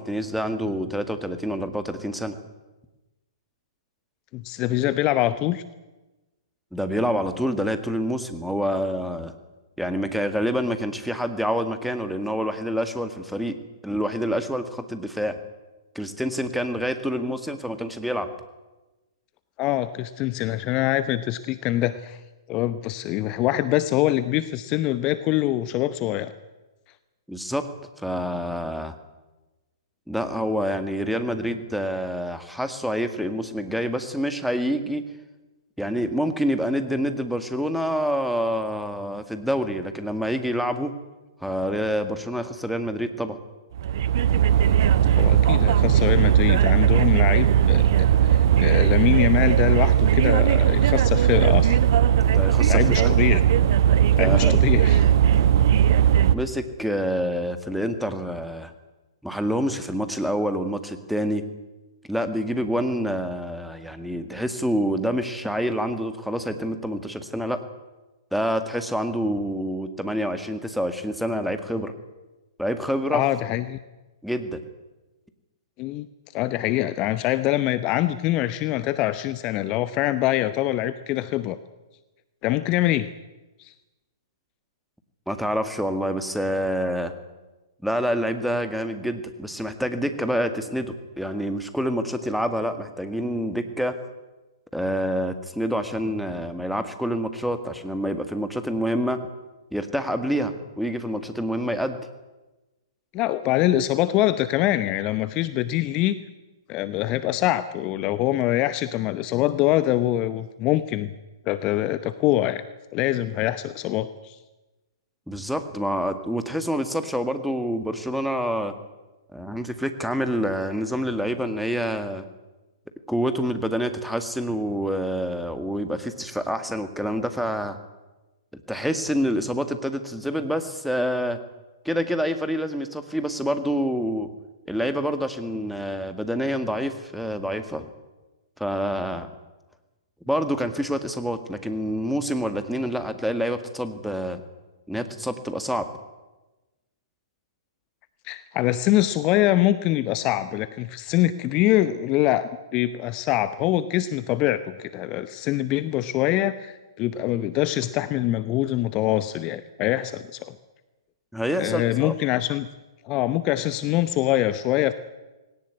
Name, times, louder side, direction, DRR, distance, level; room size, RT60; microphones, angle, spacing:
voice 1, 0.0-2.4 6.7-9.3 9.8-13.6 13.8-15.4 16.0-18.3 27.3-27.7 28.0-28.9 30.1-35.0 35.8-40.9 41.4-43.4 52.2-53.1 54.2-54.5 56.3-58.7 59.2-61.4 62.1-67.6 68.3-71.9 72.6-73.2 74.2-74.6 85.3-87.1 87.8-93.9 94.7-99.3 99.7-102.0 115.3-118.7 119.3-122.2 123.1-127.8 128.7-131.4 131.9-134.3 134.7-137.9 138.6-139.3 140.3-144.4 144.9-145.9 161.3-162.1, equal, ahead, 8 dB, 2.0 m, -27 dB
voice 2, 4.3-5.6 19.6-22.2 22.5-26.3 45.1-51.8 52.7-53.4 54.2-55.1 73.1-73.8 75.8-76.1 76.3-81.6 82.4-83.1 83.6-83.7 103.1-106.2 106.7-111.1 111.5-112.6 112.9-114.4 148.2-160.6 161.6-162.7 163.0-164.9, left 14 dB, 30° left, 13 dB, 0.9 m, -24 dB
sound 1, 43.7-56.4, right 10 dB, 55° right, 1.0 m, -18 dB
20.0 x 18.0 x 9.6 m, 1.1 s
figure-of-eight pair, 120°, 2 cm